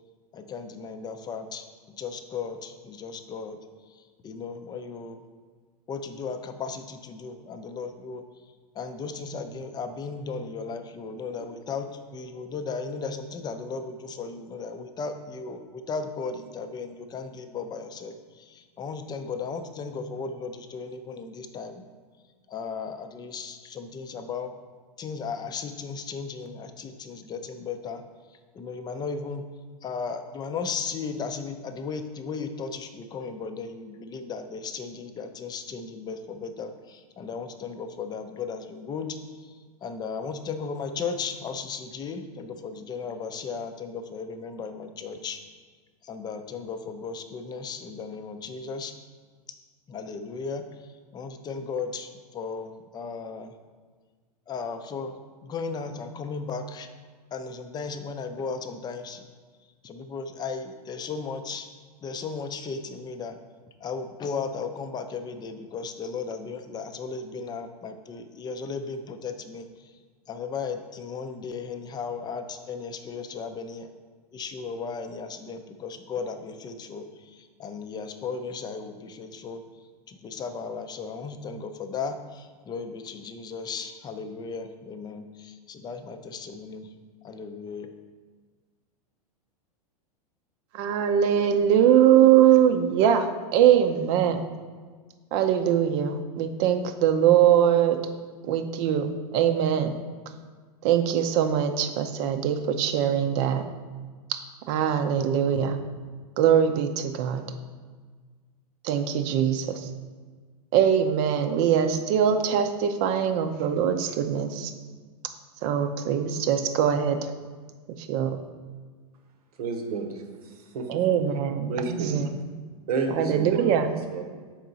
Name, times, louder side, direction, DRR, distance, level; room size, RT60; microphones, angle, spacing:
voice 1, 0.3-5.2 5.9-8.3 8.7-21.9 22.5-24.6 25.0-28.0 28.3-29.5 29.8-45.6 46.0-48.9 49.5-49.6 49.9-53.6 54.5-56.9 57.3-59.2 59.8-61.7 62.0-63.4 63.8-70.0 70.3-73.9 74.3-79.7 80.1-86.9 87.2-87.9, left 5 dB, 20° left, 8 dB, 0.5 m, -36 dB
voice 2, 90.7-94.4 95.3-98.0 98.4-100.0 100.8-103.6 104.3-104.4 104.7-105.8 106.4-107.5 108.8-109.9 110.7-114.7 115.6-117.3 118.0-118.4 120.9-121.7 122.0-122.2 123.2-123.9, right 9 dB, 45° right, 7 dB, 0.6 m, -22 dB
voice 3, 119.6-121.0 121.7-122.2 122.9-124.2, right 4 dB, 70° right, 4 dB, 1.0 m, -31 dB
6.3 x 4.6 x 3.9 m, 1.5 s
hypercardioid pair, 100°, 20 cm